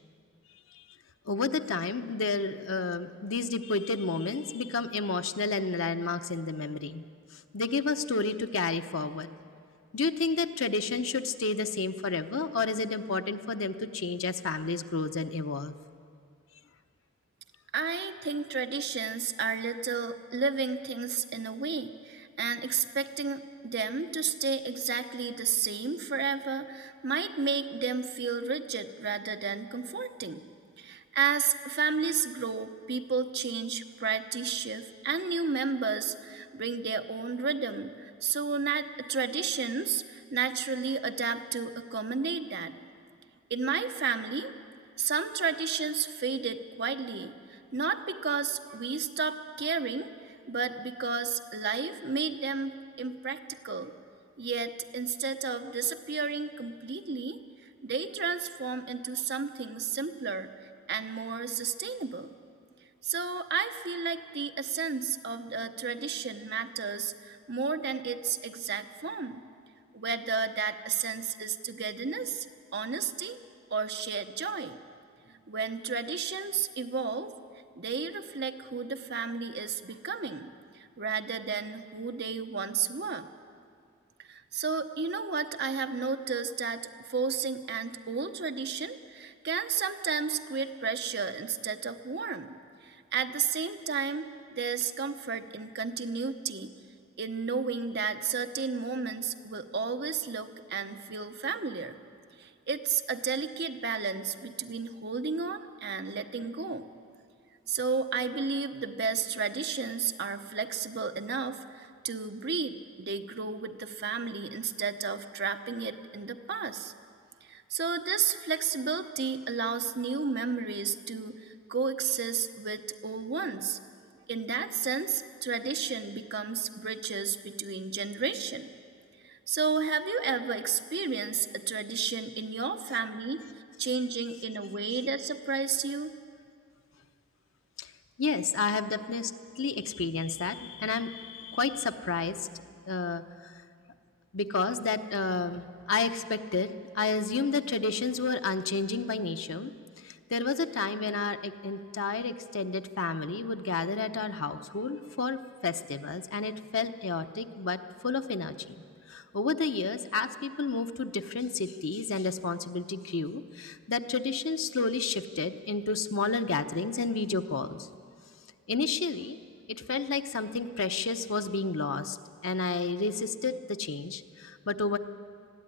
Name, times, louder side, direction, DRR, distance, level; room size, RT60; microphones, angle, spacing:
voice 1, 1.3-7.0 7.5-9.3 9.9-15.7 137.8-137.9 138.2-142.4 142.9-143.5 144.3-149.7 150.0-157.8 158.0-158.7 159.1-167.8 168.7-169.4 169.7-172.2 172.4-175.0, left 4 dB, 85° left, 9 dB, 0.8 m, -31 dB
voice 2, 17.7-30.4 30.8-42.7 43.5-44.5 45.0-53.9 54.4-57.4 57.8-60.5 60.9-62.3 63.0-69.4 69.9-72.5 72.7-73.4 73.7-74.8 75.3-77.3 77.8-80.5 81.0-83.3 84.3-92.5 92.8-94.2 94.5-96.7 97.2-101.9 102.4-106.9 107.7-116.9 117.5-123.8 124.3-128.7 129.2-133.4 133.8-136.1, right 5 dB, 55° right, 7 dB, 0.9 m, -32 dB
21.0 x 15.0 x 10.0 m, 2.3 s
head